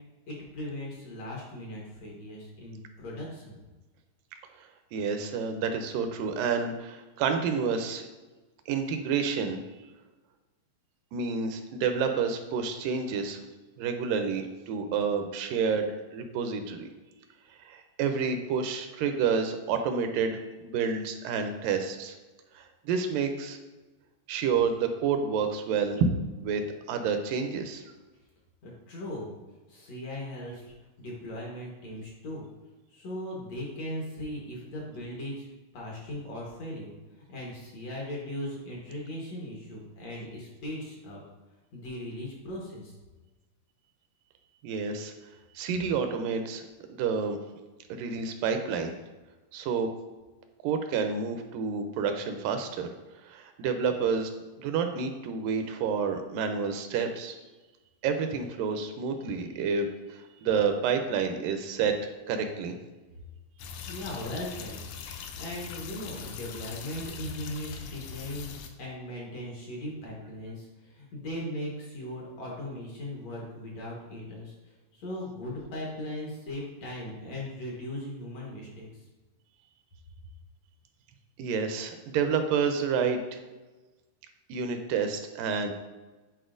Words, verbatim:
It prevents last minute failures in production. Yes, uh, that is so true. And continuous integration means developers push changes regularly to a shared repository. Every push triggers automated builds and tests. This makes sure the code works well with other changes. Uh, True, C I helps deployment teams too, so they can see if the build is passing or failing, and C I reduce integration issue and speeds up the release process. Yes, C D automates the release pipeline so code can move to production faster. Developers do not need to wait for manual steps. Everything flows smoothly if the pipeline is set correctly. Yeah, well said. And you know, development engineers design and maintain C D pipelines. They make sure automation work without errors. So good pipelines save time and reduce human mistakes. Yes, developers write unit tests and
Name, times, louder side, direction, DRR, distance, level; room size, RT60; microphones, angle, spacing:
voice 1, 0.3-3.6 28.6-29.4 29.7-32.5 32.9-35.5 35.7-41.2 41.7-43.0 63.9-78.9, left 1 dB, 60° left, -3 dB, 2.2 m, -38 dB
voice 2, 4.6-8.1 8.7-9.6 11.1-13.4 13.8-16.9 17.5-22.2 22.5-23.6 24.3-26.1 26.4-26.6 26.9-27.8 44.6-45.1 45.6-46.6 46.9-47.4 47.9-48.9 49.5-49.9 50.6-52.9 53.2-54.3 54.6-57.4 58.0-62.8 81.4-83.4 84.5-85.7, right 6 dB, 80° right, 6 dB, 2.2 m, -29 dB
sound 1, 63.6-68.7, left 6 dB, 80° left, 2.2 m, -41 dB
10.0 x 4.3 x 2.5 m, 1.2 s
omnidirectional pair, 3.9 m